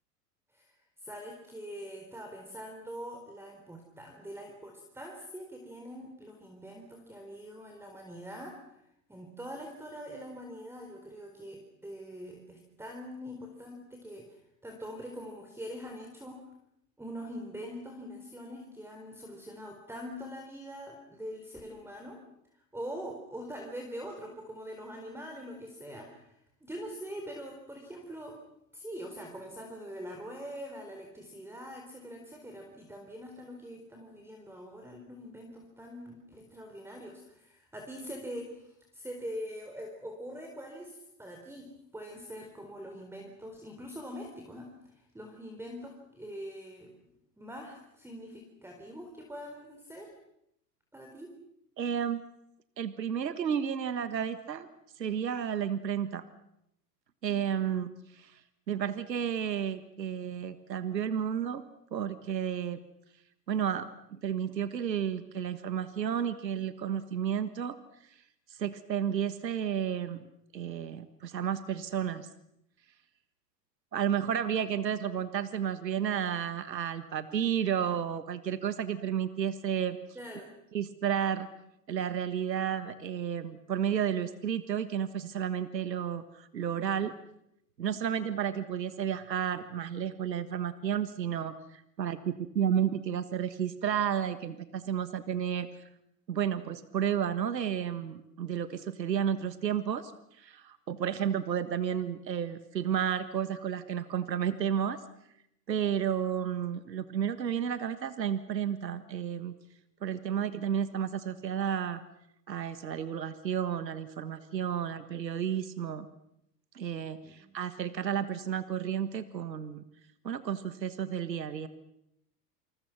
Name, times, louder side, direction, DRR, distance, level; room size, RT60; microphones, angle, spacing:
voice 1, 0.5-16.5 17.0-22.2 22.5-28.4 28.7-46.9 47.4-50.1 50.9-51.3 57.3-57.6 80.1-80.5 117.2-117.5, equal, 5° right, 3 dB, 4.2 m, -43 dB
voice 2, 51.8-52.2 52.8-54.7 55.0-56.2 57.2-58.4 58.7-61.6 61.9-62.8 63.5-67.7 68.0-68.2 68.5-70.3 70.5-72.3 73.9-80.0 80.7-81.5 81.9-87.1 87.8-95.7 96.3-105.0 105.7-109.5 110.0-112.0 112.5-116.1 116.7-119.8 120.2-121.7, right 8 dB, 80° right, 12 dB, 1.6 m, -32 dB
28.5 x 27.0 x 6.1 m, 0.80 s
hypercardioid pair, 95°, 49 cm